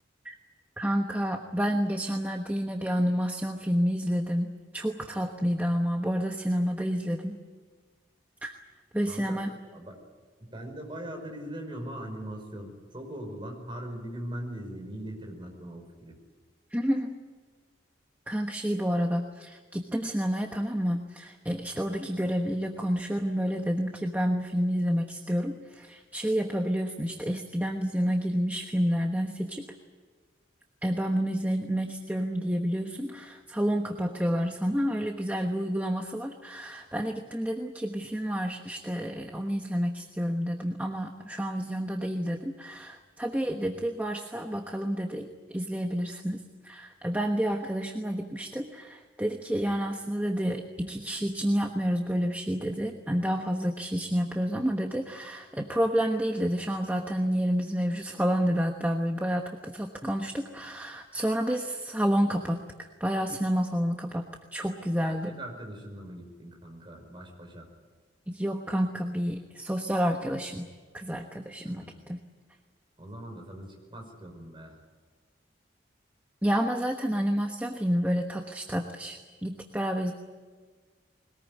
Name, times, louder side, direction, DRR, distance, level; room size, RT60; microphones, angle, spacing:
voice 1, 0.8-7.4 8.4-8.5 8.9-9.6 16.7-17.2 18.3-29.7 30.8-64.2 64.5-65.3 68.3-70.7 70.9-72.2 76.4-80.1, equal, 10° right, 3 dB, 1.1 m, -29 dB
voice 2, 9.1-9.4 9.7-9.9 10.4-16.2 65.0-67.7 71.6-72.0 73.0-74.8, right 1 dB, 25° right, 2 dB, 5.3 m, -41 dB
22.0 x 19.5 x 9.5 m, 1.5 s
head